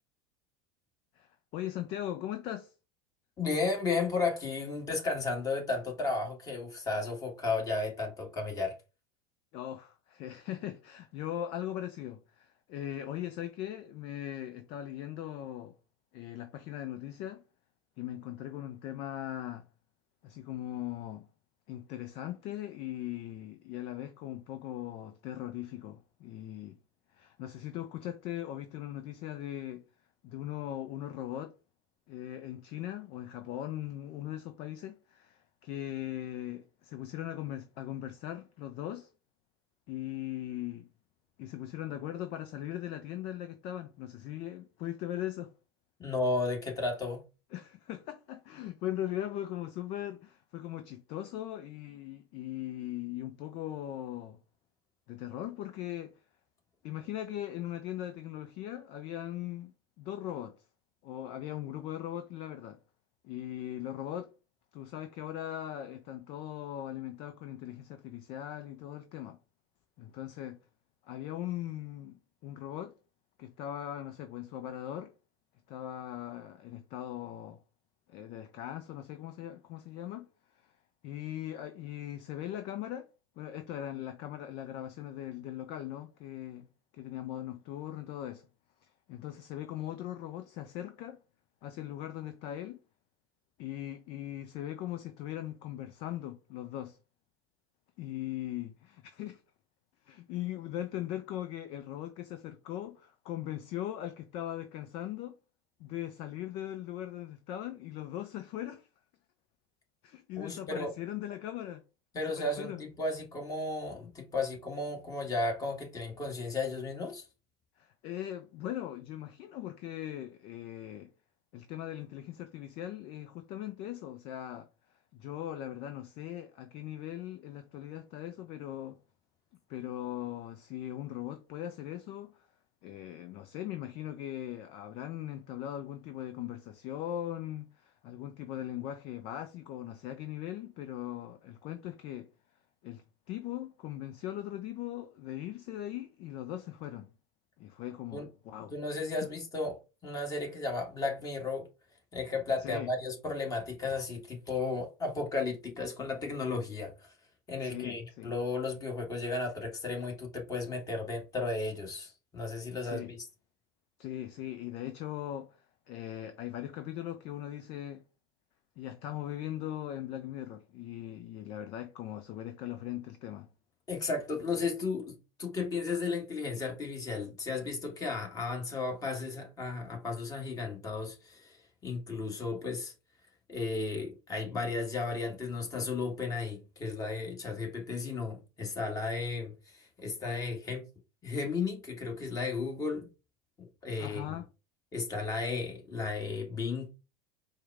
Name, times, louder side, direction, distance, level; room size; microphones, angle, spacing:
voice 1, 1.2-2.7 9.5-15.8 16.1-17.4 18.0-19.7 20.2-21.3 21.7-26.8 27.1-29.8 30.2-31.5 32.1-39.1 39.9-40.9 41.4-45.5 47.5-54.4 55.1-56.1 56.8-60.6 61.0-62.8 63.2-64.3 64.7-69.4 70.0-70.6 71.0-72.9 73.4-75.1 75.7-77.6 78.1-80.3 80.6-80.7 81.0-83.1 83.4-86.7 86.9-88.5 88.8-91.2 91.6-92.8 93.6-97.0 98.0-99.4 100.1-105.4 105.8-108.9 110.0-111.8 112.3-112.8 117.8-121.1 121.5-124.7 125.1-129.0 129.7-132.5 132.8-142.3 142.8-147.1 147.6-148.7 152.6-152.9 157.6-158.3 162.8-163.1 164.0-165.6 165.9-168.0 168.8-173.5 194.0-194.5, left 12 dB, 45° left, 0.5 m, -39 dB
voice 2, 3.4-8.8 46.0-47.2 110.4-110.9 112.1-117.2 148.1-148.3 148.7-151.7 152.1-157.1 157.5-163.0 173.9-182.9 183.5-190.8 191.2-193.1 193.6-194.4 194.9-196.9, left 3 dB, 25° left, 1.7 m, -34 dB
4.5 x 2.2 x 4.7 m
figure-of-eight pair, 75°, 13 cm